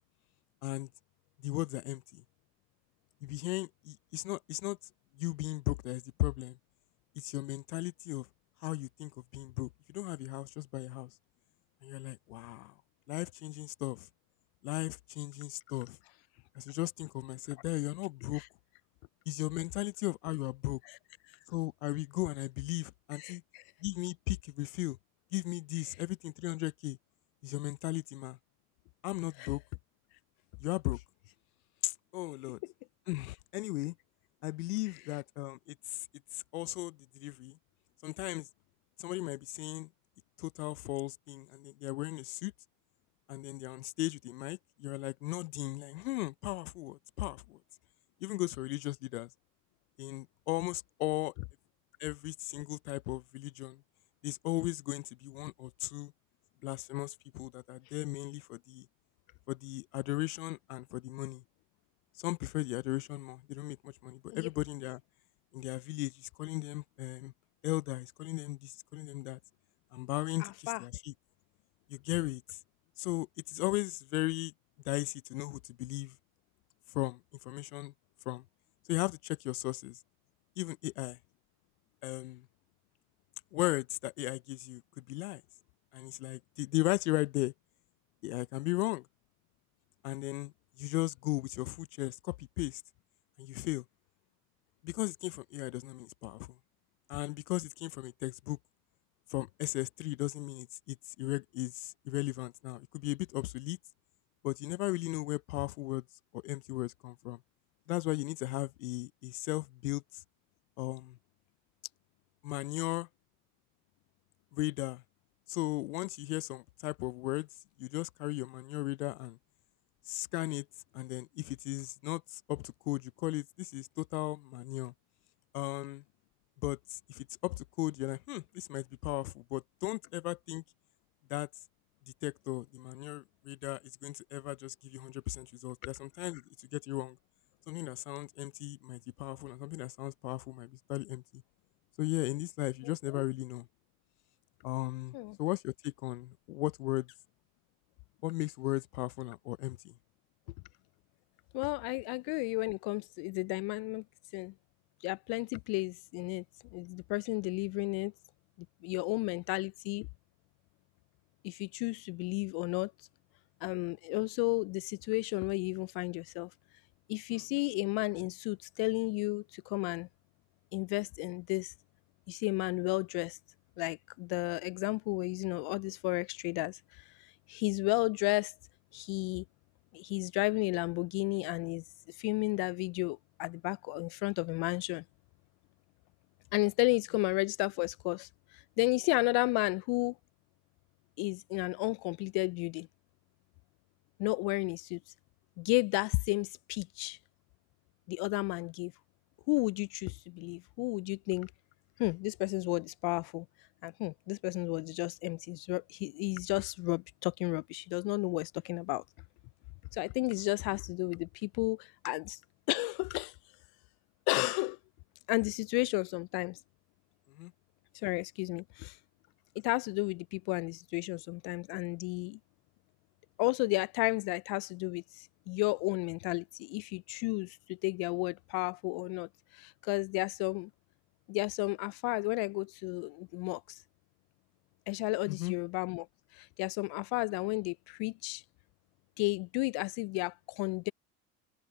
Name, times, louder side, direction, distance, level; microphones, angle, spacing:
voice 1, 1.4-2.2 3.2-4.8 5.2-6.6 7.2-8.3 8.6-11.1 11.8-12.7 13.1-14.1 14.6-16.0 16.6-18.4 19.3-20.8 21.5-23.4 23.8-25.0 25.3-27.0 27.4-28.4 29.0-29.6 30.6-31.0 31.8-32.6 33.1-33.9 34.4-36.1 36.3-37.6 38.0-38.5 39.0-39.9 40.4-42.5 43.3-47.6 48.2-49.3 50.0-51.3 52.0-53.8 54.2-56.1 56.6-58.9 59.5-61.4 62.2-65.0 65.5-67.3 67.6-69.4 69.9-71.1 71.9-72.4 73.0-74.5 74.9-76.1 76.9-77.9 78.2-78.4 78.9-80.0 80.6-81.2 82.0-82.5 83.5-85.4 85.9-87.5 88.2-89.1 90.0-90.5 90.8-92.8 93.4-93.8 94.8-96.5 97.1-98.6 99.3-103.8 104.4-106.0 106.3-107.4 107.9-110.0 110.8-111.2 112.4-113.1 114.5-115.0 115.5-117.5 117.8-119.4 120.1-120.7 120.9-124.9 125.5-126.0 126.6-130.6 131.3-131.5 132.2-136.4 136.7-137.2 137.7-141.4 142.0-143.7 144.6-147.1 148.2-149.9 167.3-167.4 217.3-217.5 235.3-235.5, left 20 dB, 75° left, 1.1 m, -36 dB
voice 2, 23.2-23.6 29.4-29.5 57.9-58.0 64.3-64.5 70.4-70.8 143.1-143.2 145.1-145.4 151.5-154.0 154.3-154.5 155.0-156.4 156.7-158.1 158.8-160.1 161.4-163.1 163.6-166.5 167.1-170.1 170.7-171.7 172.3-173.4 173.8-178.5 178.9-179.4 179.9-185.0 186.5-190.1 191.2-192.9 194.2-195.1 195.6-197.2 198.1-198.9 199.5-201.5 202.0-203.5 203.8-209.0 209.9-212.4 212.7-213.4 214.3-214.8 215.3-216.6 217.9-219.0 219.6-222.4 223.4-230.7 231.3-233.8 234.9-236.1 236.3-238.4 239.2-240.9, left 26 dB, 55° left, 0.7 m, -33 dB
hypercardioid pair, 70°, 44 cm